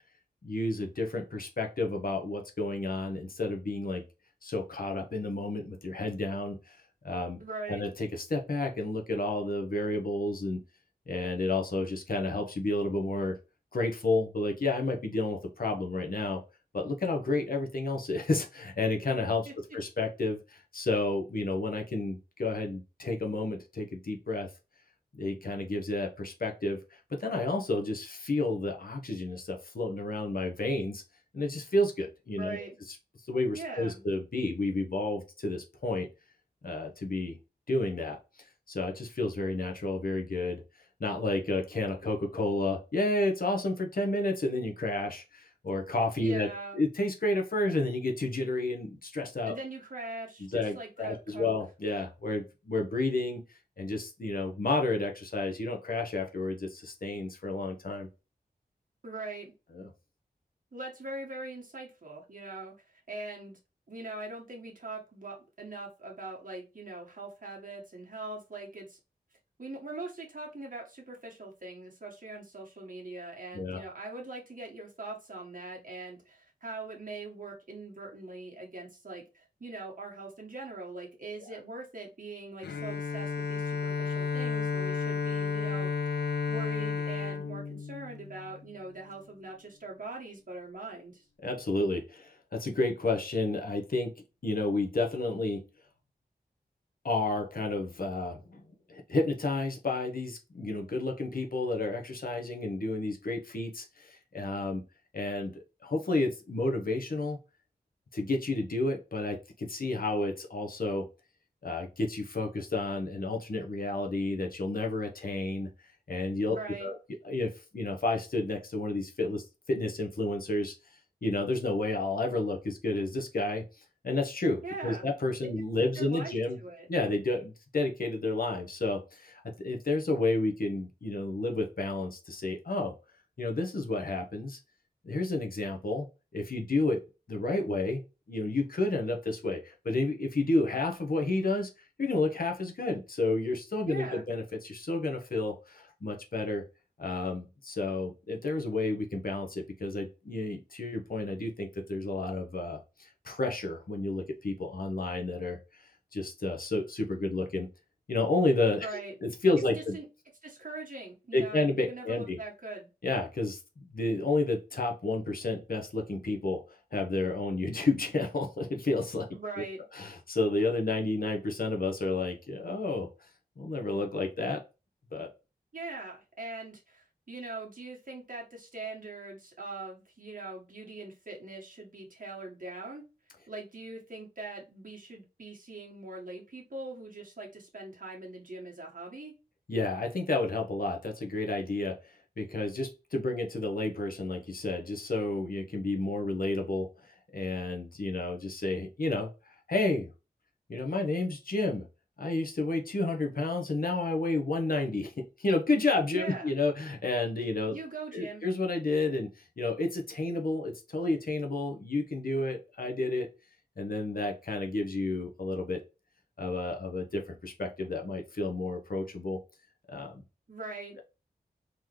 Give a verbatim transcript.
use a different perspective about what's going on instead of being, like, so caught up in the moment with your head down, um, Right. kinda take a step back and look at all the variables, and and it also just kinda helps you be a little bit more grateful, but, like, "Yeah, I might be dealing with a problem right now, but look at how great everything else is," and it kinda helps with perspective. So, you know, when I can go ahead and take a moment to take a deep breath, it kinda gives you that perspective, but then I also just feel the oxygen and stuff floating around my veins, and it just feels good, you know? Right. It's it's the way we're Yeah. supposed to be. We've evolved to this point, uh, to be doing that. So it just feels very natural, very good. Not like a can of Coca-Cola, "Yay, it's awesome for ten minutes," and then you crash, or coffee that Yeah. it tastes great at first, and then you get too jittery and stressed And out. then you crash just That like crash the as Coke. well, yeah. Where where breathing and just, you know, moderate exercise, you don't crash afterwards, it sustains for a long time. Right. Yeah. That's very, very insightful, you know, and, you know, I don't think we talk well enough about, like, you know, health habits and health, like, it's we we're mostly talking about superficial things, especially on social media, and, you Yeah. know, I would like to get your thoughts on that and how it may work inadvertently against, like, you know, our health in general. Like, is it worth it being, like, so obsessed with these superficial things when we should be, you know, worried and more concerned about, you know, the health of not just our bodies, but our mind? Absolutely. That's a great question. I think, you know, we definitely are kind of, uh, hy hypnotized by these, you know, good-looking people that are exercising and doing these great feats, um, and hopefully it's motivational to get you to do it, but I c can see how it's also, uh, gets you focused on an alternate reality that you'll never attain, and you'll you know, Right. i if, you know, if I stood next to one of these fitless fitness influencers, you know, there's no way I'll ever look as good as this guy, and that's true because Yeah. that They person dedicated lives their in the life gym. to it. Yeah, they de dedicated their lives, so if if there's a way we can, you know, live with balance to say, "Oh, you know, this is what happens. Here's an example. If you do it the right way, you know, you could end up this way, but if if you do half of what he does, you're gonna look half as good." So you're still gonna Yeah. get benefits, you're still gonna feel much better, um, so if there was a way we can balance it because I y to your point, I do think that there's a lot of, uh, pressure when you look at people online that are just, uh, so super good looking. You know, only the Right. it feels It's like just the it's discouraging, you it know? can You be can never can look be. that good. Yeah, 'cause the only the top one percent best looking people have their own YouTube channel, it feels like, you know? Right. So the other ninety-nine percent of us are like, "Oh, we'll never look like that," but Yeah, and, you know, do you think that the standards of, you know, beauty and fitness should be tailored down? Like, do you think that we should be seeing more lay people who just like to spend time in the gym as a hobby? Yeah, I think that would help a lot. That's a great idea because just to bring it to the layperson, like you said, just so it can be more relatable and, you know, just say, you know, "Hey, you know, my name's Jim. I used to weigh two hundred pounds and now I weigh one ninety." You know, "Good job, Jim," Yeah. you know, and, you know, You go, "Here Jim. here's what I did," and, you know, "It's attainable, it's totally attainable, you can do it, I did it," and then that kinda gives you a little bit of a of a different perspective that might feel more approachable, um Right.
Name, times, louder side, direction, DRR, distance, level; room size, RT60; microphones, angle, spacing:
voice 1, 0.4-4.0 4.4-6.8 7.0-7.4 7.7-10.6 11.1-13.4 13.7-16.4 16.7-19.5 19.7-24.5 25.1-31.0 31.3-32.6 33.3-36.1 36.6-37.4 37.7-38.2 38.7-40.6 41.0-46.5 46.7-49.6 50.5-53.4 53.8-58.1 59.7-59.9 73.5-73.8 81.4-81.6 91.4-94.1 94.4-95.6 97.0-98.6 98.9-104.8 105.1-107.4 108.1-111.1 111.6-115.7 116.1-117.0 117.2-120.7 121.2-123.6 124.0-126.6 126.9-132.9 133.4-134.6 135.0-136.1 136.3-137.0 137.3-138.0 138.3-141.7 142.0-146.6 147.0-155.8 156.1-157.7 158.1-158.9 159.2-159.9 161.3-162.4 163.0-166.6 166.9-169.3 169.9-173.1 173.6-174.6 175.1-175.3 189.7-192.0 192.4-199.3 199.7-200.1 200.7-201.9 202.2-207.8 208.1-209.3 209.6-213.3 213.8-215.8 216.4-219.4 219.9-220.2, left 2 dB, 60° left, 3 dB, 1.0 m, -31 dB
voice 2, 7.4-7.9 19.4-19.5 32.4-32.8 33.5-34.0 46.2-46.8 49.4-51.6 59.0-59.5 60.7-62.8 63.1-63.6 63.9-69.0 69.6-91.2 116.5-116.9 124.6-125.1 125.9-126.9 143.9-144.2 158.8-159.1 159.9-160.1 160.4-162.9 169.3-169.8 175.7-183.0 183.5-189.3 206.1-206.5 207.7-208.5 220.5-221.0, right 2 dB, 55° right, -1 dB, 1.5 m, -42 dB
Bowed string instrument, 82.6-88.6, left 5 dB, 80° left, 0.5 m, -32 dB
3.9 x 3.0 x 3.1 m, 0.29 s
wide cardioid pair, 75°, 17 cm